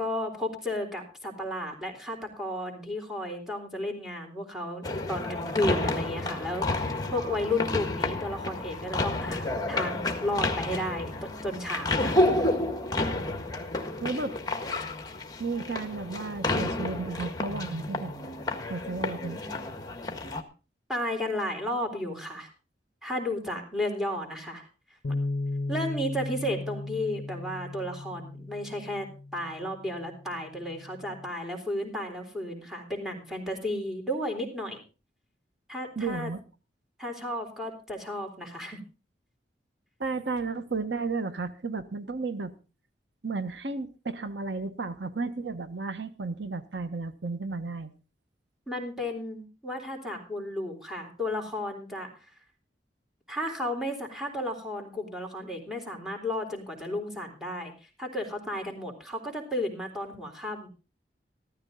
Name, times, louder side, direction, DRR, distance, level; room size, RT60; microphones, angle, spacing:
voice 1, 0.0-12.2 20.9-22.5 23.0-24.7 25.7-29.1 29.3-34.8 35.7-36.3 37.0-38.8 48.7-52.3 53.3-60.7, left 1 dB, ahead, 2 dB, 3.6 m, -33 dB
sound 1, 4.8-20.4, left 2 dB, 25° left, 1.7 m, -30 dB
voice 2, 14.0-14.4 15.4-18.1 18.7-19.4 36.0-36.4 40.0-42.5 43.2-47.9, right 4 dB, 90° right, 10 dB, 1.2 m, -33 dB
Bass guitar, 25.0-31.3, left 2 dB, 65° left, 0.6 m, -36 dB
15.0 x 13.5 x 3.8 m, 0.33 s
head